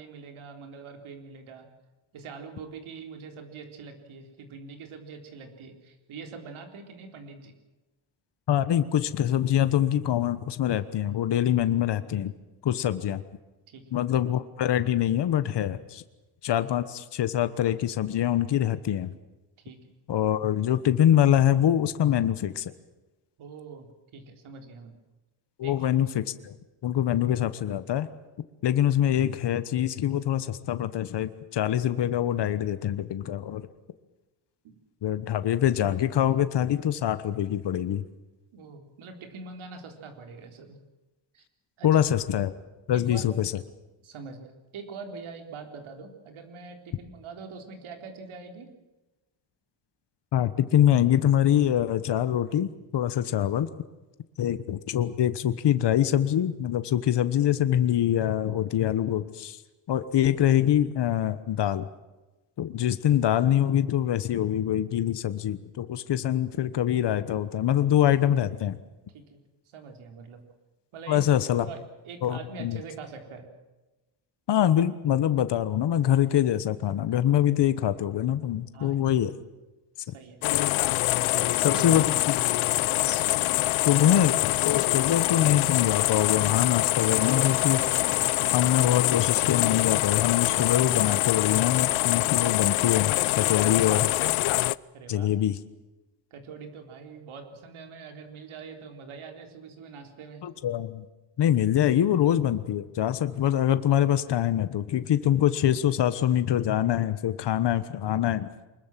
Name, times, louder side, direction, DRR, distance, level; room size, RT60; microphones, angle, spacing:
voice 1, 0.0-1.7 2.1-7.5 13.7-14.0 19.6-19.9 23.4-24.9 25.6-25.9 34.6-34.7 38.5-40.8 41.3-41.4 41.8-42.0 42.9-43.3 44.0-48.7 69.1-70.4 70.9-71.8 72.0-73.5 78.7-79.0 80.1-80.7 81.3-82.2 94.9-95.3 96.3-100.4, right 5 dB, 75° right, 5 dB, 4.1 m, -43 dB
voice 2, 8.5-12.3 12.6-13.2 13.9-16.0 16.4-19.1 20.1-22.7 25.6-26.5 26.8-28.1 28.6-33.7 35.0-38.0 41.8-42.5 42.9-43.5 50.3-53.7 54.4-59.6 59.9-61.9 62.6-68.8 71.1-71.7 72.2-72.8 74.5-79.3 81.6-82.1 83.0-83.2 83.9-88.0 88.5-94.1 95.1-95.6 100.4-101.0 101.4-108.5, left 11 dB, 55° left, 12 dB, 1.3 m, -24 dB
sound 1, 80.4-94.7, left 17 dB, 75° left, 0.7 m, -25 dB
24.5 x 21.5 x 7.5 m, 1.1 s
cardioid pair, 160°, 49 cm